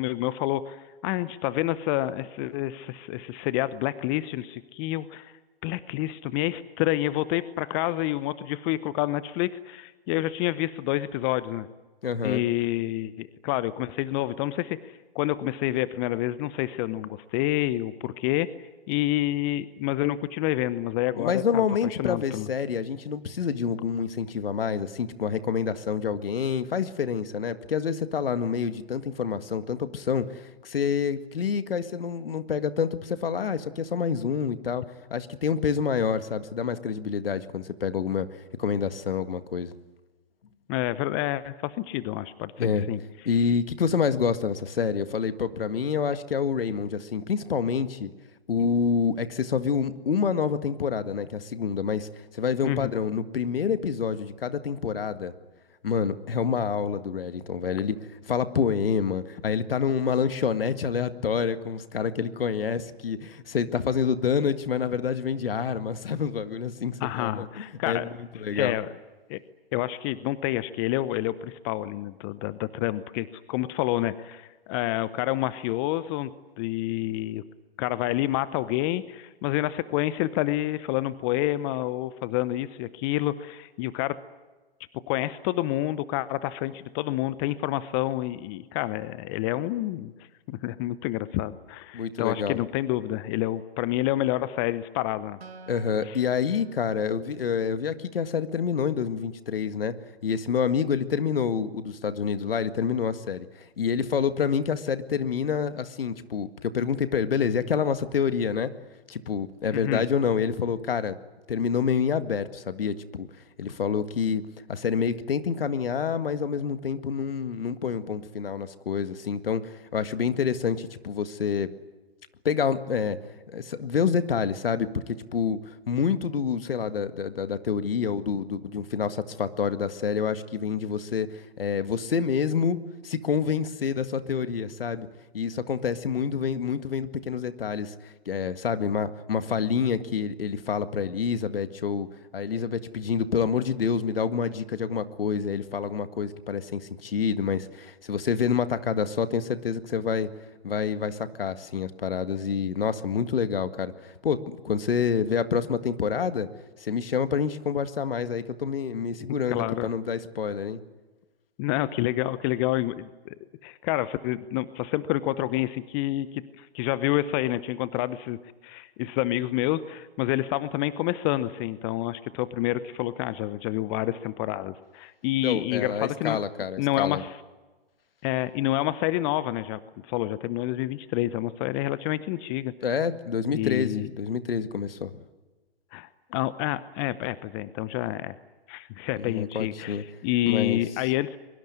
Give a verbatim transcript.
amigo meu falou, ah, a gente tá vendo essa, esse, esse, esse seriado Blacklist, não sei o que, eu, Blacklist, me é estranho. Eu voltei pra casa e um outro dia fui colocar no Netflix e aí eu já tinha visto dois episódios, né? Uhum. E, claro, eu comecei de novo, então não sei se, quando eu comecei a ver a primeira vez, não sei se eu não gostei ou por quê, e, mas eu não continuei vendo, mas aí agora... Mas normalmente ah, pra ver também. Série, a gente não precisa de algum incentivo a mais, assim, tipo uma recomendação de alguém, faz diferença, né? Porque às vezes você tá lá no meio de tanta informação, tanta opção, que você clica e você não, não pega tanto pra você falar, ah, isso aqui é só mais um e tal. Acho que tem um peso maior, sabe? Você dá mais credibilidade quando você pega alguma recomendação, alguma coisa. É, é, faz sentido, eu acho, pode ser é. que sim. E o que, que você mais gosta nessa série? Eu falei, pô, pra mim, eu acho que é o Raymond, assim, principalmente, o... é que você só viu uma nova temporada, né, que é a segunda, mas você vai ver um uhum. padrão. No primeiro episódio de cada temporada, mano, é uma aula do Reddington, velho. Ele fala poema, aí ele tá numa lanchonete aleatória com os caras que ele conhece, que você tá fazendo donut, mas na verdade vende arma, sabe? Um bagulho assim que você fala. Cara, é muito legal. É... Eu acho que não tem, acho que ele é o, ele é o principal ali do, da, da trama, porque como tu falou, né, é, o cara é um mafioso e o cara vai ali e mata alguém, mas aí na sequência ele tá ali falando um poema ou fazendo isso e aquilo, e o cara, tipo, conhece todo mundo, o cara tá à frente de todo mundo, tem informação e, e cara, ele é um... é muito engraçado. Muito então legal. Acho que não tem dúvida. Ele é o, pra mim ele é o melhor da série disparado, né? Uhum. E aí, cara, eu vi, eu vi aqui que a série terminou em dois mil e vinte e três, né? E esse meu amigo, ele terminou o dos Estados Unidos lá, ele terminou a série. E ele falou pra mim que a série termina assim, tipo, porque eu perguntei pra ele, beleza, e aquela nossa teoria, né? Tipo, é verdade uhum. ou não? E ele falou, cara, terminou meio em aberto, sabia? Tipo, ele falou que a série meio que tenta encaminhar, mas ao mesmo tempo não, não põe um ponto final nas coisas, assim. Então, eu acho bem interessante, tipo, você pegar, é, ver os detalhes, sabe? Porque, tipo, muito do, sei lá, da, da, da teoria ou do, do, de um final satisfatório da série, eu acho que vem de você, é, você mesmo se convencer da sua teoria, sabe? E isso acontece muito, vem, muito vendo pequenos detalhes, é, sabe? Uma, uma falinha que ele fala pra Elizabeth, ou a Elizabeth pedindo, pelo amor de Deus, me dá alguma dica de alguma coisa, aí ele fala alguma coisa que parece sem sentido, mas se você vê numa tacada só, tenho certeza que você vai, vai, vai sacar, assim, as paradas. E, nossa, muito legal, cara. Pô, quando você vê a próxima temporada, você me chama pra gente conversar mais aí, que eu tô me, me segurando claro. aqui pra não dar spoiler, hein? Não, que legal, que legal. Cara, não, sempre que eu encontro alguém assim que, que, que já viu isso aí, né? Eu tinha encontrado esses, esses amigos meus, mas eles estavam também começando, assim, então acho que tu é o primeiro que falou que ah, já, já viu várias temporadas. E, não, e é, engraçado que não, cara, não é uma é, e não é uma série nova, né? Já como falou, já terminou em dois mil e vinte e três, é uma série relativamente antiga. É, dois mil e treze, e... dois mil e treze começou. Ah, ah é, é, pois é, então já é, já é bem é, antigo. E mas... aí antes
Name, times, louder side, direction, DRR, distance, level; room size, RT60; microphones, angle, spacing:
voice 1, 0.0-5.3 5.6-11.7 12.2-22.5 40.7-43.0 52.6-52.9 67.0-68.1 68.5-68.9 69.3-69.4 69.7-76.3 76.6-77.4 77.8-84.2 85.1-95.4 96.0-96.2 109.7-110.0 159.5-159.9 161.6-163.3 163.6-168.4 168.6-176.4 176.8-177.4 178.2-182.7 183.5-184.1 185.9-188.3 188.7-191.4, left 16 dB, 25° left, 16 dB, 0.8 m, -28 dB
voice 2, 12.0-12.4 21.2-34.8 35.1-39.7 42.6-42.9 43.3-48.1 48.5-52.1 52.3-55.3 55.8-58.0 58.3-68.8 91.9-92.6 95.7-100.0 100.2-108.7 109.1-111.2 111.5-113.3 113.6-114.4 114.7-121.7 122.4-123.2 123.5-125.6 125.9-132.8 133.0-135.1 135.3-142.1 142.3-150.3 150.6-156.5 156.8-160.8 175.4-177.2 182.8-185.2 189.2-190.0 190.5-190.8, left 6 dB, 65° left, 11 dB, 1.9 m, -27 dB
Acoustic guitar, 95.4-98.8, right 3 dB, 75° right, 2.9 m, -52 dB
23.0 x 22.5 x 9.6 m, 1.2 s
figure-of-eight pair, 125°, 31 cm